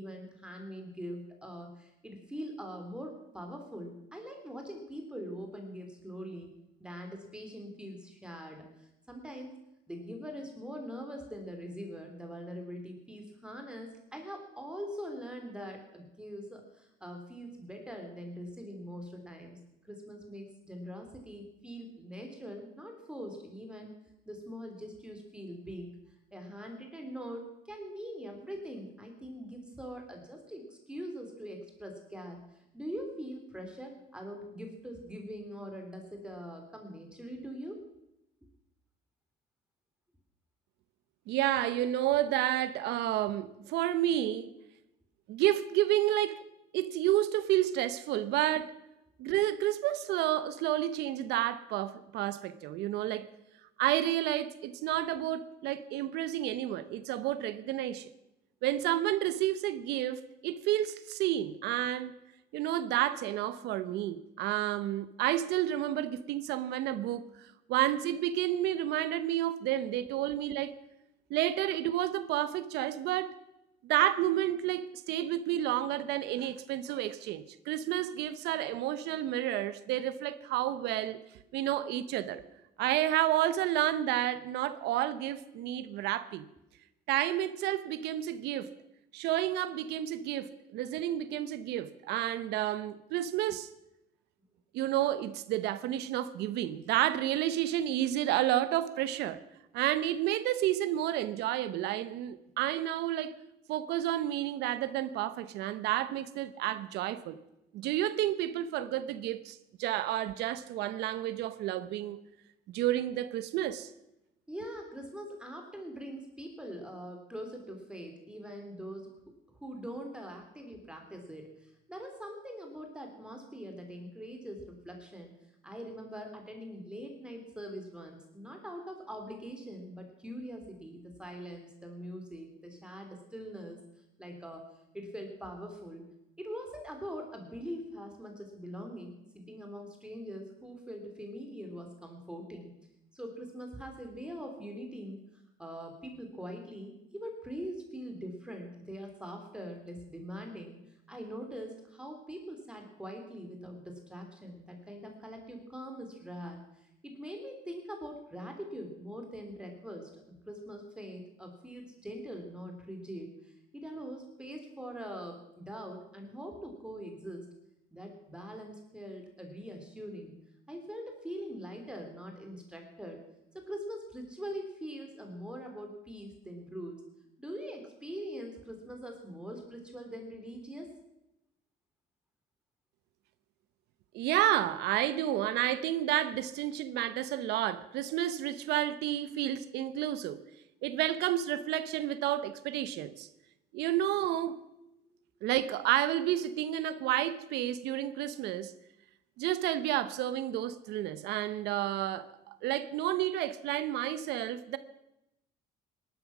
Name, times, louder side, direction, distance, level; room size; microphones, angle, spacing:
voice 1, 0.0-6.5 6.8-9.5 9.9-19.6 19.8-23.9 24.3-25.9 26.3-32.4 32.7-37.8 114.5-119.1 119.6-125.3 125.6-133.8 134.2-134.6 134.9-136.0 136.4-142.7 143.1-145.2 145.6-150.8 151.1-156.6 157.0-167.4 167.9-170.3 170.7-173.2 173.5-177.0 177.4-180.9, equal, 5° right, 3.2 m, -43 dB
voice 2, 41.3-44.5 45.3-46.4 46.7-48.8 49.2-53.3 53.8-58.1 58.6-62.1 62.5-70.7 71.3-73.3 73.8-81.2 81.5-82.4 82.8-86.4 87.1-88.7 89.1-93.7 94.7-99.4 99.7-103.4 103.7-107.4 107.7-112.2 112.7-113.9 184.1-190.4 190.8-193.3 193.7-194.6 195.4-198.7 199.4-204.8, right 13 dB, 85° right, 0.8 m, -30 dB
18.0 x 12.0 x 6.0 m
cardioid pair, 110°, 17 cm